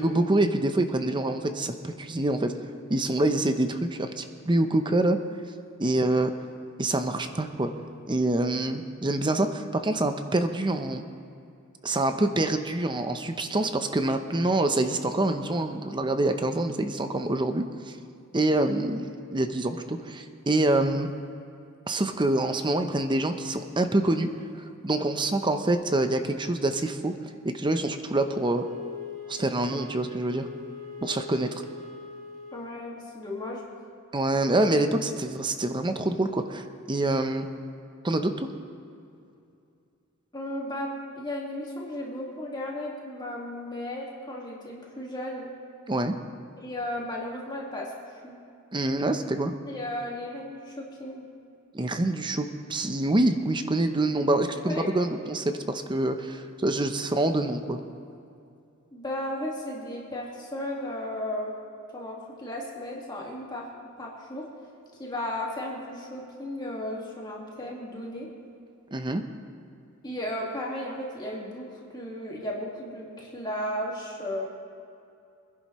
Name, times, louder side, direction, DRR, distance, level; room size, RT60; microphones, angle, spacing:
voice 1, 0.0-2.5 2.9-5.2 5.8-6.3 6.8-7.7 8.1-11.0 11.8-18.0 18.3-19.0 19.3-21.1 21.9-24.3 24.8-27.1 27.4-28.6 29.3-30.5 31.0-31.5 34.1-37.5 38.0-38.5 45.9-46.1 48.7-49.5 51.7-57.8 68.9-69.2, right 2 dB, 20° right, 7 dB, 0.7 m, -26 dB
Wind instrument woodwind instrument, 28.2-32.7, left 4 dB, 70° right, 1.8 m, -41 dB
voice 2, 32.5-33.6 40.3-45.5 46.6-47.9 48.2-48.4 49.7-51.3 54.7-54.9 58.9-61.5 61.9-63.7 64.0-64.5 65.0-68.3 70.0-71.7 71.9-74.5, left 1 dB, 20° left, -3 dB, 2.0 m, -35 dB
24.5 x 11.0 x 3.1 m, 2.5 s
head